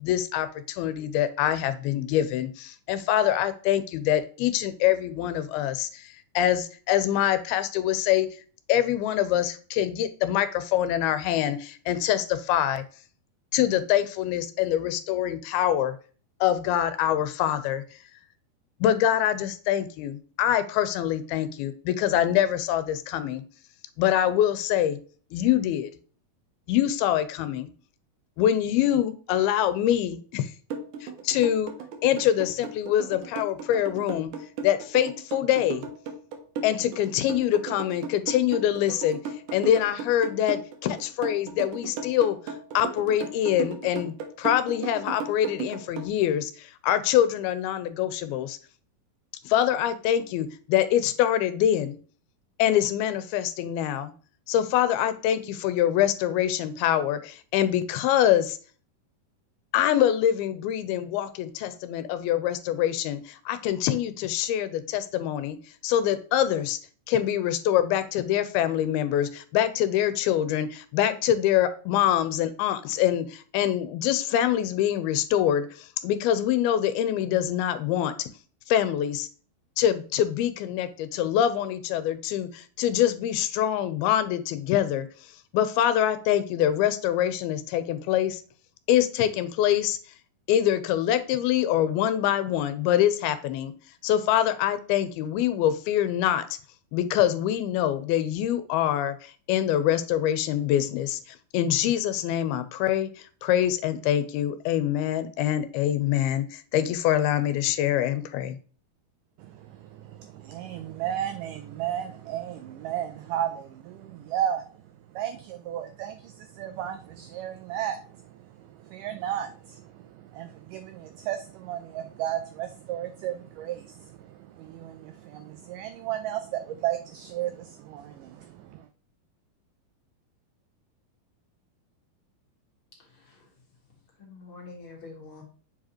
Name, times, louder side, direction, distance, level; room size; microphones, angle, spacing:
voice 1, 0.0-8.3 8.7-12.8 13.5-16.0 16.4-18.0 18.8-23.4 24.0-25.0 25.3-25.9 26.7-27.7 28.4-30.5 31.0-31.7 32.0-34.3 34.6-35.8 36.6-42.4 42.7-48.6 49.4-52.0 52.6-54.1 54.5-58.6 59.7-65.6 65.8-66.8 67.1-78.3 78.7-79.3 79.8-85.1 85.5-88.4 88.9-90.0 90.5-93.7 94.0-96.5 96.9-108.6, left 11 dB, 90° left, 2.6 m, -25 dB
sound 1, 30.7-46.1, right 5 dB, 65° right, 2.3 m, -35 dB
voice 2, 109.9-114.6 115.1-118.0 118.9-119.8 120.3-124.2 124.6-128.8, right 11 dB, 85° right, 1.8 m, -33 dB
voice 3, 133.0-133.5 134.2-135.4, left 3 dB, 45° left, 2.0 m, -46 dB
7.1 x 4.8 x 2.9 m
omnidirectional pair, 4.4 m